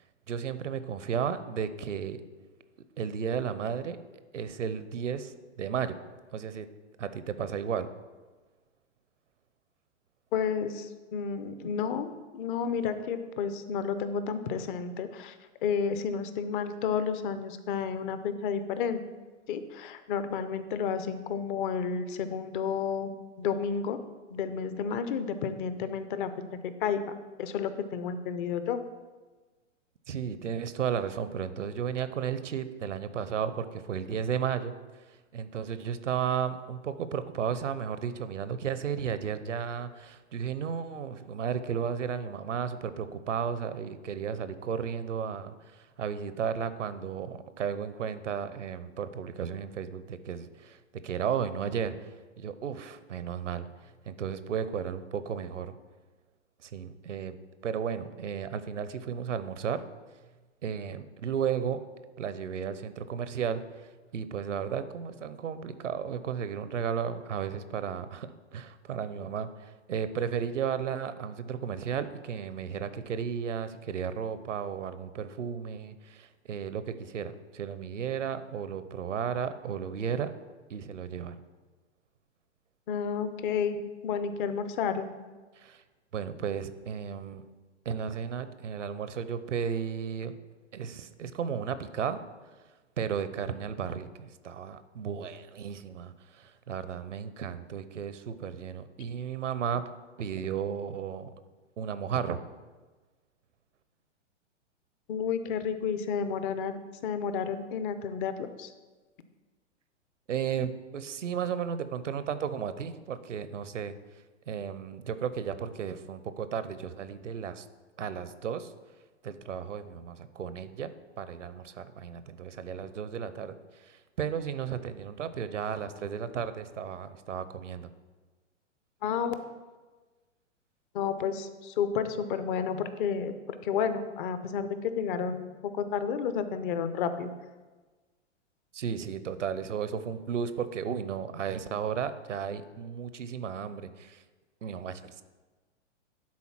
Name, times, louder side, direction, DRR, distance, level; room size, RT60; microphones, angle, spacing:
voice 1, 0.3-2.2 3.0-4.0 4.3-6.0 6.3-6.7 7.0-7.9 30.1-34.8 35.3-50.8 51.0-52.1 52.4-55.7 56.6-57.4 57.6-59.8 60.6-61.8 62.2-80.3 80.7-81.4 85.6-85.8 86.1-87.4 87.8-90.4 90.7-92.2 93.0-99.8 100.2-101.3 101.8-102.4 110.3-113.9 114.5-117.7 118.0-118.7 119.2-127.9 138.7-144.2 144.6-145.2, right 7 dB, 80° right, 13 dB, 0.8 m, -34 dB
voice 2, 10.3-15.3 15.6-19.0 19.5-23.1 23.4-24.0 24.3-26.3 26.6-27.0 27.4-28.8 82.9-85.1 105.1-108.7 129.0-129.3 130.9-135.4 135.7-137.3, left 7 dB, 45° left, 11 dB, 0.8 m, -31 dB
10.5 x 4.1 x 5.8 m, 1.3 s
hypercardioid pair, 115°, 36 cm